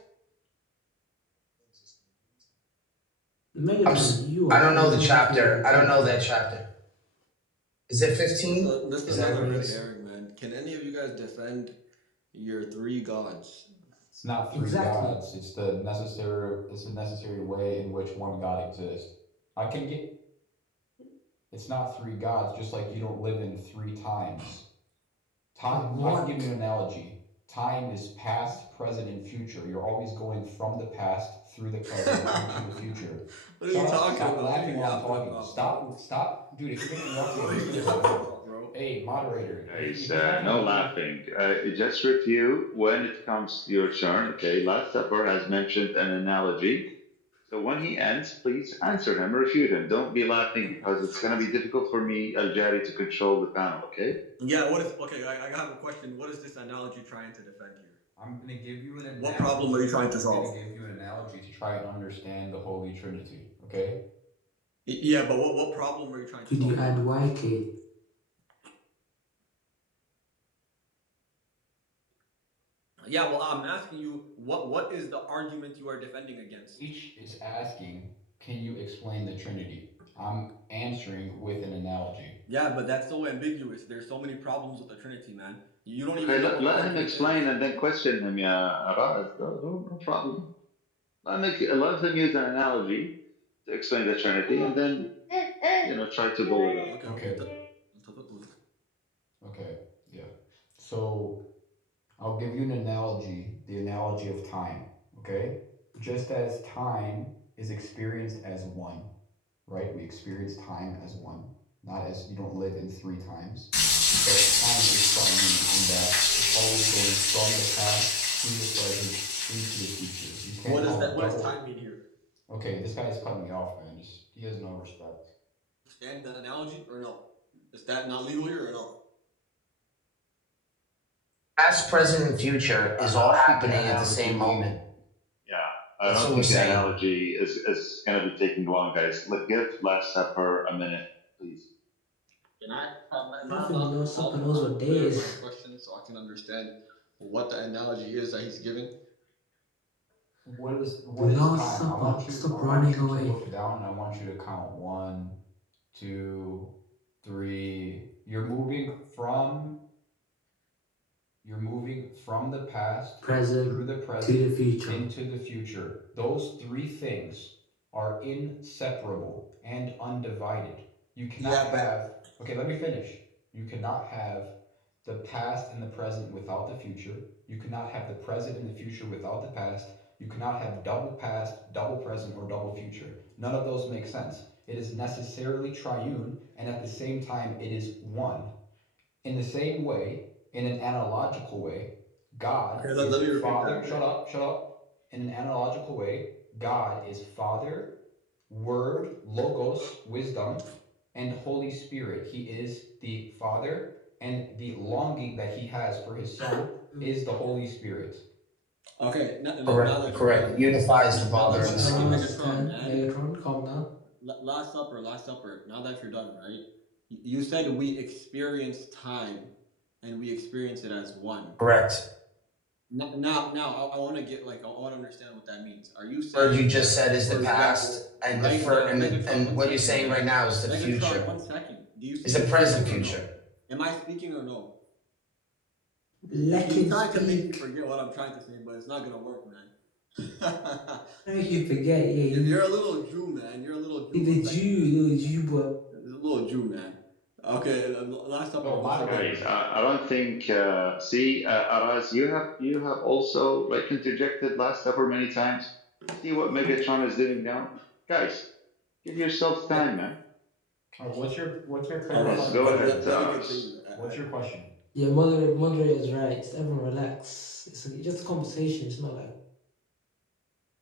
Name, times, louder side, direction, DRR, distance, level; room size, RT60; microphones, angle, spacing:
voice 1, 3.5-5.9 14.5-15.1 21.0-21.1 25.7-26.2 37.0-37.5 66.5-67.6 143.5-145.4 151.2-152.1 152.4-153.3 163.2-163.8 164.2-165.0 206.4-206.5 206.9-207.1 211.5-213.8 236.3-237.4 241.3-242.5 244.1-245.7 264.9-269.3, left 1 dB, 70° left, -3 dB, 2.4 m, -26 dB
voice 2, 4.5-6.6 7.9-8.7 9.1-9.7 131.6-134.7 136.1-136.8 209.7-209.9 210.1-212.1 221.6-222.0 226.3-227.9 228.2-231.2 232.2-233.2, equal, 5° right, -2 dB, 1.5 m, -23 dB
voice 3, 8.6-11.7 12.3-13.8 24.4-24.5 31.8-32.8 33.3-35.8 37.2-38.7 51.1-51.3 54.4-57.7 59.2-60.5 64.9-66.8 73.0-76.8 82.5-85.6 85.9-87.3 96.9-97.3 98.2-98.5 120.7-122.0 126.0-127.2 127.7-128.8 142.6-146.7 147.2-148.9 171.4-171.8 192.8-193.9 209.0-213.0 214.2-216.6 217.2-219.5 220.0-221.5 222.9-227.9 228.3-230.3 230.6-233.2 233.7-234.6 236.5-239.7 240.1-241.2 242.2-244.9 245.9-246.9 247.4-249.3 256.0-256.2 256.6-256.7 259.7-259.8 262.1-264.2, right 2 dB, 80° right, 4 dB, 1.1 m, -32 dB
voice 4, 14.1-19.0 19.6-20.0 21.5-24.6 25.6-27.1 27.5-33.2 33.7-38.2 38.7-40.9 58.2-63.4 63.7-63.9 76.8-78.0 78.4-79.8 80.2-80.4 80.7-82.3 97.0-97.4 99.4-99.7 100.1-100.3 100.8-101.3 102.2-104.8 105.2-105.5 106.0-107.3 107.6-109.0 109.7-111.5 111.8-113.7 114.2-119.1 119.5-121.5 122.5-125.1 150.5-155.3 155.9-156.7 157.2-158.0 158.3-158.9 159.2-159.7 161.4-163.1 163.6-164.5 164.9-167.5 167.9-169.4 169.6-170.8 171.2-172.0 172.4-173.2 173.5-174.4 175.0-177.2 177.5-179.8 180.2-183.1 183.4-184.4 184.7-188.5 189.2-190.2 190.5-191.8 192.4-193.1 193.4-194.6 195.1-196.2 196.5-197.8 198.5-200.6 201.1-203.8 204.2-206.6 207.0-208.2 248.6-249.4 261.0-263.0 264.0-264.7, right 1 dB, 15° left, -5 dB, 2.3 m, -33 dB
voice 5, 39.7-46.8 47.5-54.2 86.2-90.5 91.3-93.1 93.7-97.1 97.4-97.6 132.8-134.6 135.5-141.0 141.4-141.6 249.1-255.7 256.2-257.8 258.1-258.4 259.1-260.1 262.2-263.7, left 2 dB, 30° left, 4 dB, 0.5 m, -27 dB
sound 1, 113.7-120.6, left 4 dB, 55° left, 2.0 m, -25 dB
6.1 x 4.7 x 3.3 m, 0.69 s
head